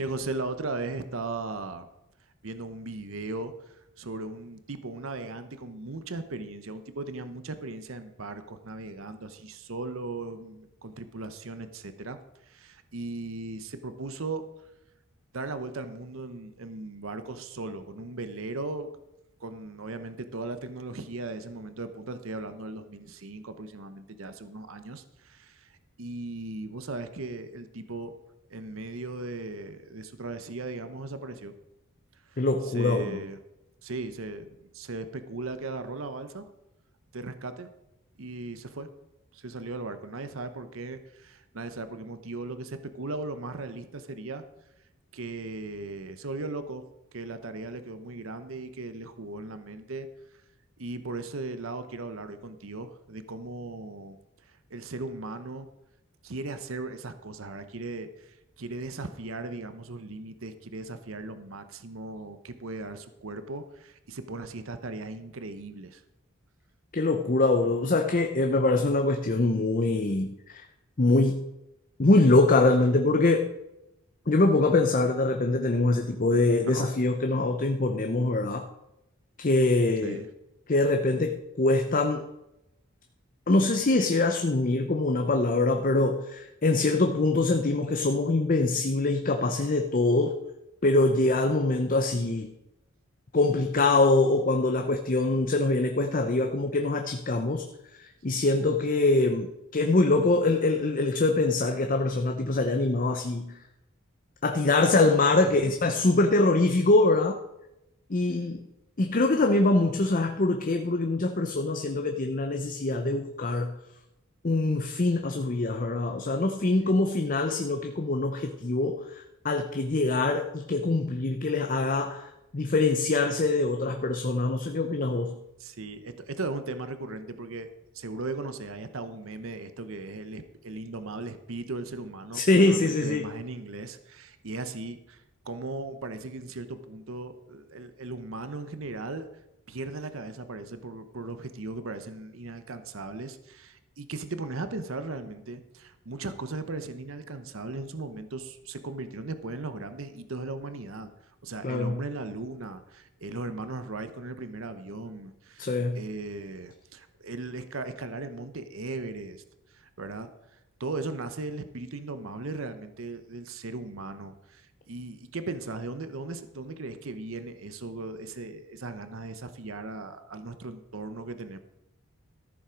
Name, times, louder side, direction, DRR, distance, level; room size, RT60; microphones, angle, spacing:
voice 1, 0.0-1.9 2.4-14.4 15.3-18.9 19.4-28.1 28.5-31.5 32.3-32.4 32.6-33.4 33.8-36.4 37.1-37.7 38.2-38.9 39.3-44.4 45.1-50.1 50.8-54.2 54.5-55.7 56.2-66.0 76.6-76.8 80.0-80.3 105.3-105.7 116.8-116.9 125.6-139.3 139.7-151.1 151.4-155.7 155.9-159.4 159.7-160.3 160.8-171.6, right 3 dB, 70° right, 10 dB, 0.8 m, -37 dB
voice 2, 32.4-33.2 66.9-70.7 71.0-71.5 72.0-73.5 74.3-78.7 79.4-80.2 80.7-82.3 83.5-90.4 90.8-92.5 93.3-103.6 104.4-107.4 108.1-108.7 109.0-113.7 114.4-125.4 132.3-133.3 151.6-152.0 155.6-156.0, left 2 dB, 40° left, 5 dB, 0.7 m, -24 dB
14.0 x 7.2 x 5.1 m, 0.90 s
head